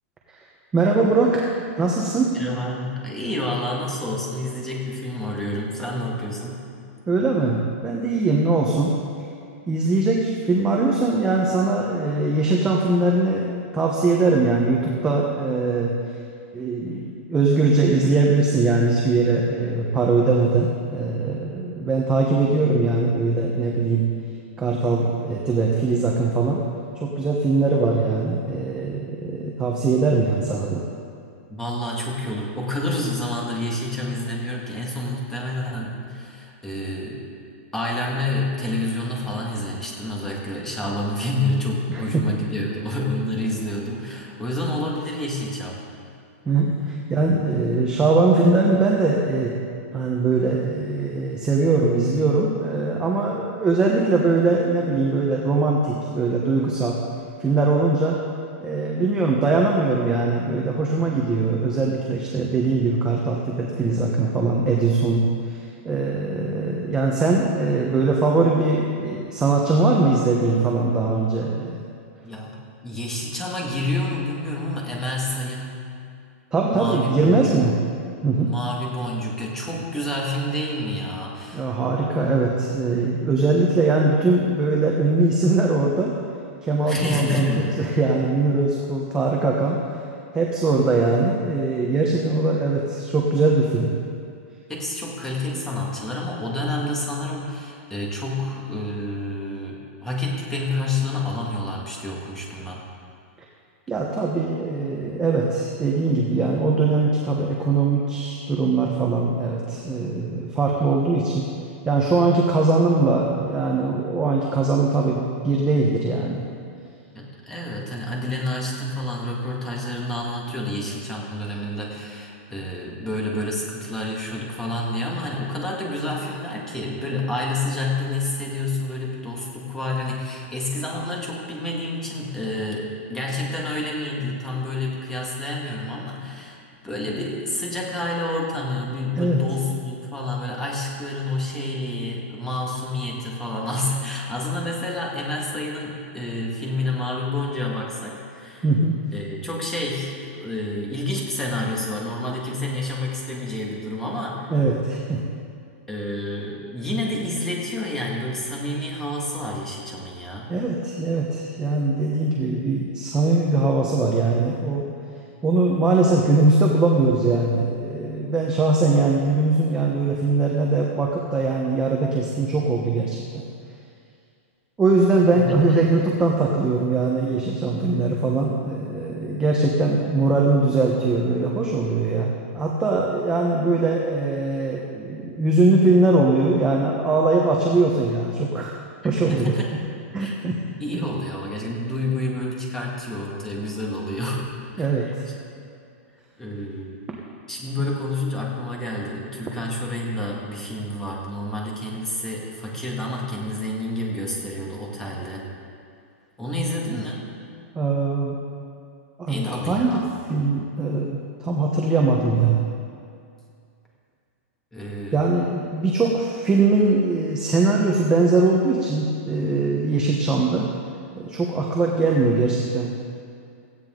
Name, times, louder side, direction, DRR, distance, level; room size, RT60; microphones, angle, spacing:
voice 1, 0.7-2.3 7.1-8.9 9.7-15.9 16.5-24.1 24.6-26.6 27.0-30.8 41.9-42.2 46.5-49.5 49.9-57.0 57.4-58.2 58.6-71.8 76.5-77.7 78.2-78.5 81.5-86.1 86.6-90.0 90.3-93.9 103.9-111.5 111.9-116.4 139.2-139.4 148.6-148.9 154.5-155.2 160.5-164.9 165.4-173.4 174.8-188.7 189.0-189.6 190.1-190.6 194.8-195.2 197.8-197.9 206.9-207.0 207.7-208.4 209.2-210.0 210.3-212.6 215.1-220.7 221.1-223.0, right 3 dB, 10° right, -2 dB, 1.1 m, -21 dB
voice 2, 2.3-6.6 31.5-37.2 37.7-45.8 72.2-75.9 76.7-77.6 78.5-81.7 86.9-87.8 94.7-102.8 117.1-136.6 136.8-148.6 149.1-154.5 155.9-160.5 175.3-176.1 189.2-189.8 190.2-194.4 194.7-195.1 196.4-197.0 197.5-205.4 206.4-207.2 209.3-210.1 214.7-215.2, left 1 dB, 5° left, -3 dB, 2.1 m, -28 dB
17.0 x 15.0 x 3.9 m, 2.4 s
supercardioid pair, 165°, 8 cm